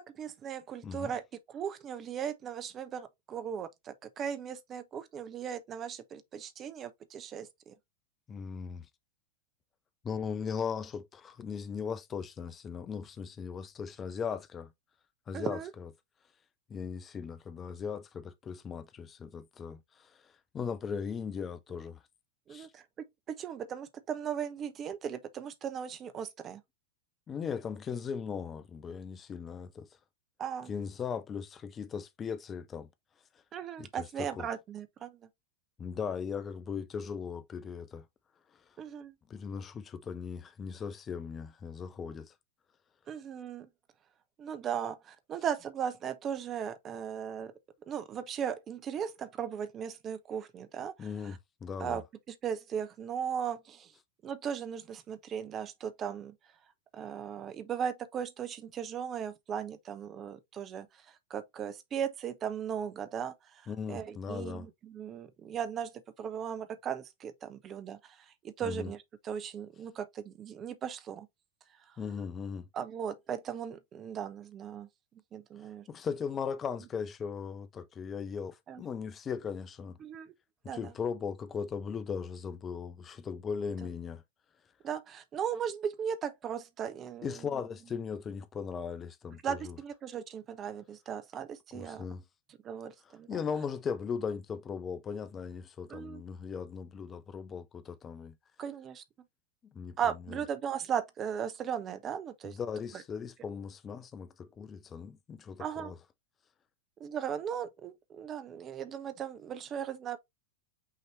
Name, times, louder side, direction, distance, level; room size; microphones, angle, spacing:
voice 1, 0.0-7.7 15.3-15.7 22.5-22.8 23.3-26.6 30.4-30.7 33.5-35.3 38.8-39.1 43.1-43.7 44.4-47.5 47.9-51.4 51.8-52.0 52.3-53.9 54.2-56.4 56.9-71.3 72.7-74.9 75.3-75.9 78.7-78.8 80.0-80.3 80.7-80.9 84.8-87.5 89.4-92.0 92.6-93.4 95.9-96.2 98.6-99.0 100.0-102.6 105.6-105.9 107.0-110.2, right 8 dB, 30° right, 0.7 m, -37 dB
voice 2, 8.3-8.9 10.0-14.7 15.3-15.9 16.7-22.0 22.5-22.7 27.3-29.9 30.7-32.9 33.8-34.5 35.8-38.1 38.5-38.6 39.3-42.3 51.0-52.0 63.7-64.7 68.6-68.9 72.0-72.7 75.6-80.0 80.7-84.2 87.2-89.8 91.7-92.2 93.3-98.3 99.7-100.4 102.4-106.0, left 6 dB, 25° left, 0.4 m, -38 dB
5.7 x 2.9 x 3.1 m
figure-of-eight pair, 90°, 0 cm